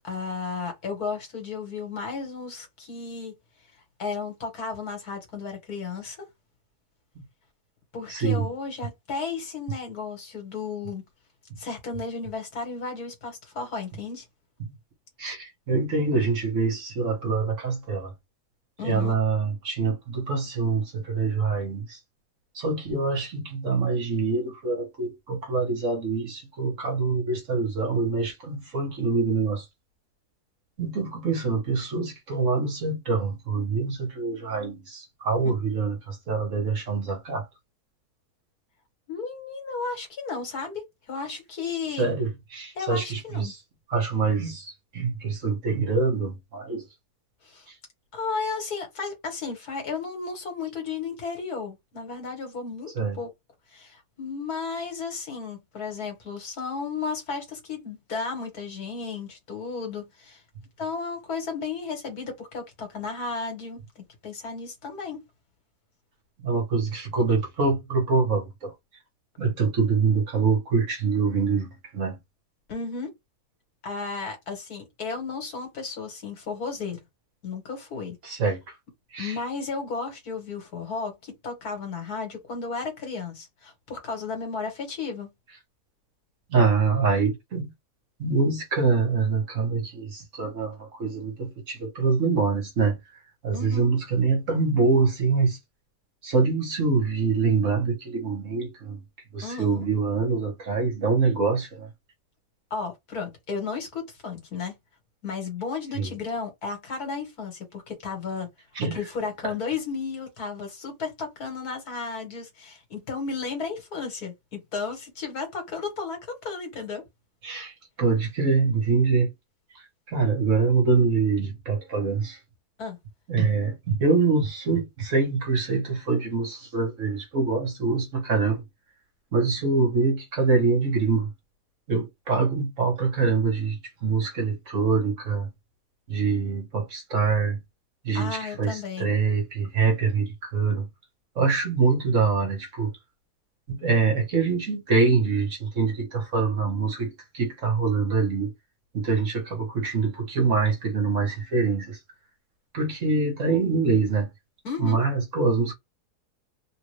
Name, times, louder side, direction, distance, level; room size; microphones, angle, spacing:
voice 1, 0.0-3.3 4.0-6.3 7.9-11.0 11.6-14.2 18.8-19.2 35.4-35.6 39.1-42.1 42.8-43.5 47.4-47.7 48.1-53.3 53.7-60.4 60.8-65.2 72.7-73.1 73.8-77.0 77.4-78.2 79.2-85.3 93.5-93.9 99.4-99.9 102.7-104.8 105.2-108.5 108.9-117.0 122.8-123.0 138.2-139.1 154.6-155.0, left 4 dB, 65° left, 1.9 m, -34 dB
voice 2, 8.1-8.5 14.6-14.7 15.2-18.1 18.8-22.0 22.5-29.7 30.8-37.4 42.0-43.6 43.9-46.8 53.0-53.2 66.4-68.7 69.4-72.2 78.2-78.6 79.1-79.4 86.5-87.7 88.2-93.0 93.4-95.6 96.2-99.0 99.3-101.9 106.0-106.1 108.7-109.0 117.4-117.7 118.0-119.3 120.1-122.4 123.3-128.6 129.3-131.3 131.9-135.5 136.1-137.6 138.0-140.9 141.4-142.9 143.7-148.5 148.9-152.0 152.7-154.3 154.8-155.7, right 4 dB, 50° right, 1.5 m, -25 dB
3.6 x 2.5 x 3.2 m
omnidirectional pair, 1.7 m